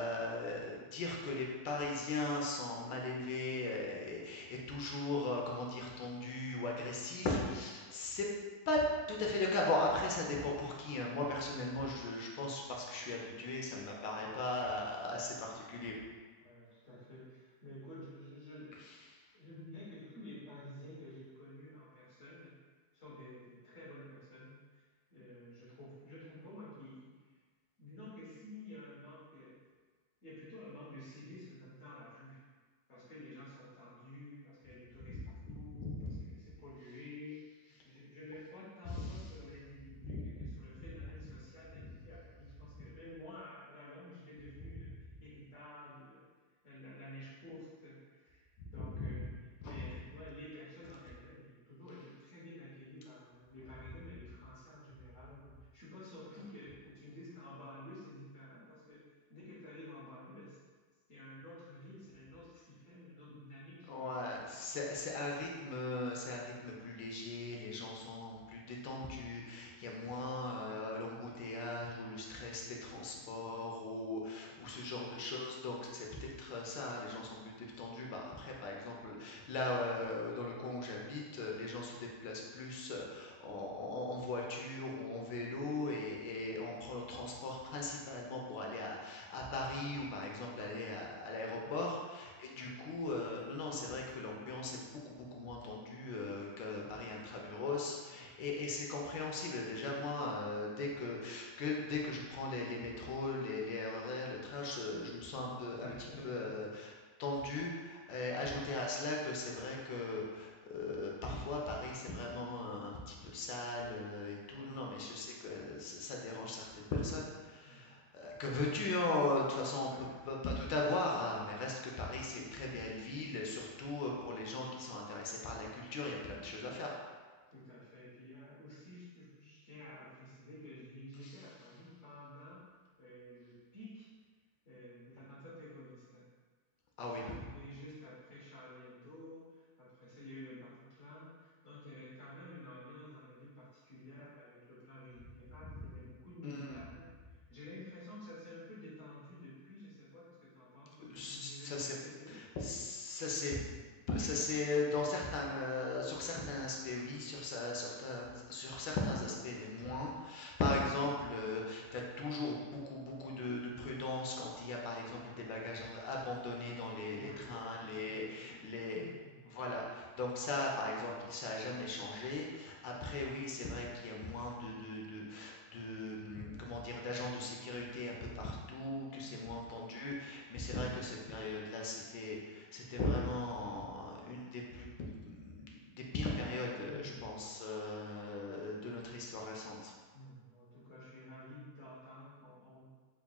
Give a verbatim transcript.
Euh, dire que les Parisiens sont mal élevés et, et toujours, euh, comment dire, tendus ou agressifs, c'est pas tout à fait le cas. Bon, après, ça dépend pour qui. Hein. Moi, personnellement, je, je pense, parce que je suis habitué, ça ne m'apparaît pas assez particulier. Ouais, tout à fait. Mais écoute, je, je, je- je doute bien que tous les Parisiens que j'ai connus en personne sont des, des très bonnes personnes. Euh, je trouve, je trouve pas, moi, qui, disons que s'il y a un manque, il y a plutôt un manque de civisme comme dans la rue. Parce que les gens sont tendus, parce qu'il y a des touristes partout, parce que c'est pollué. Je, je mets pas tant ça sur l'individu que, que sur le phénomène social d'individu à Paris. Je pense que même moi, à, la longue, j'étais devenu euh, irritable, euh, la, la mèche courte. Donc, euh, mais effectivement, les personnes en elles-mêmes, j'ai toujours été très bien accueilli par euh, les Parisiens, mais les Français en général. Donc, je suis pas surpris que, que tu me dises qu'en banlieue, c'est différent, parce que dès que tu arrives en banlieue, ben, c'est c'est une autre ville, c'est un autre système, une autre dynamique qui rentre en Ouais, jeu. c'est c'est un rythme, c'est un rythme plus léger, les gens sont plus détendus, il y a moins euh, l'embouteillage ou le stress des transports ou, ou ce genre de choses. Donc c'est peut-être ça, hein, les gens sont plus détendus. Bah, après, par exemple, là euh, dans le coin où j'habite, euh, les gens se déplacent plus euh, en, en- en voiture ou en vélo et, et on prend le transport principalement pour aller à, à Paris ou par exemple aller à à l'aéroport. Et du coup, euh, non, c'est vrai que l'ambiance est beaucoup, beaucoup moins tendue euh, que Paris Intramuros. Et, et c'est compréhensible. Déjà, moi, euh, dès que, que- dès que je prends les, les métros, les, les R E R, le train, je, je me sens un peu, un petit peu euh, tendu. Et ajouter à cela que c'est vrai que euh, parfois Paris c'est vraiment un, un petit peu sale euh, et tout. Non, mais je sais que ça, ça dérange certaines personnes. Euh, Que veux-tu, hein, de toute façon, on peut pas pas tout avoir, hein, mais reste que Paris, c'est une très belle ville, surtout euh, pour les gens qui sont intéressés par la culture, il y a plein de choses à faire. Tout à fait. Puis euh, aussi, je, je- je tiens à préciser que j'y- j'étais à Paris pendant euh, le pic euh, des attentats terroristes. Ah oui. C'est arrivé juste après Charlie Hebdo. Après ça, il y a eu le Bataclan. Donc, il y avait quand même une ambiance dans la ville particulière avec le plan Vigipirate. Il y avait beaucoup de Mhm. militaires. J'ai l'impression que ça s'est un peu détendu depuis. Je ne sais pas, qu'est-ce que tu en penses, toi, qui, qui vivais Ça de c'est, l'autre côté? ça c'est, ça c'est dans certains, euh, sur certains aspects oui, sur, ça- certains, sur certains aspects les moins. Par exemple, tu as toujours beaucoup, beaucoup de, de prudence quand il y a par exemple des bagages abandonnés dans les, les Oui, trains, les, les, voilà. Donc ça, par exemple, ça a jamais changé. Après, oui, c'est vrai qu'il y a moins de, de, de, de, hum, comment dire, d'agents de sécurité un peu partout, que c'est moins tendu. Mais c'est vrai que cette période-là, c'était, c'était vraiment une des plus, des pires périodes, euh, je pense, euh, de notre histoire récente. Hmm. En tout cas, je suis ravi d'entendre qu'on on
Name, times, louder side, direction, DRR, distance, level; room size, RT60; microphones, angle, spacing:
voice 1, 0.0-8.3 8.7-15.9 19.1-19.2 35.0-35.2 35.4-35.5 35.8-36.2 38.9-39.2 40.0-40.2 48.8-49.3 49.6-49.9 63.9-106.9 107.2-119.9 120.2-127.0 131.2-131.3 137.0-137.2 145.7-145.8 146.4-146.8 151.0-151.9 152.3-153.8 154.1-169.0 169.5-189.9, left 2 dB, 85° left, -1 dB, 1.4 m, -39 dB
voice 2, 11.6-11.9 14.2-14.4 16.4-18.8 19.3-22.5 22.9-24.8 25.1-27.3 27.8-29.6 30.2-32.4 32.9-46.3 46.6-49.3 49.6-60.6 61.1-63.9 64.8-65.0 72.9-73.3 74.5-74.9 91.6-91.7 92.5-92.7 96.8-97.1 98.0-98.3 105.3-106.7 108.2-108.6 114.5-114.8 117.6-117.9 119.7-120.1 127.5-132.7 133.0-134.1 134.6-136.2 137.1-152.4 165.2-165.5 166.8-169.4 179.2-179.6 183.7-183.9 186.8-187.4 190.1-192.9, left 1 dB, 50° left, -8 dB, 1.4 m, -52 dB
3.8 x 3.4 x 2.3 m, 1.5 s
omnidirectional pair, 2.0 m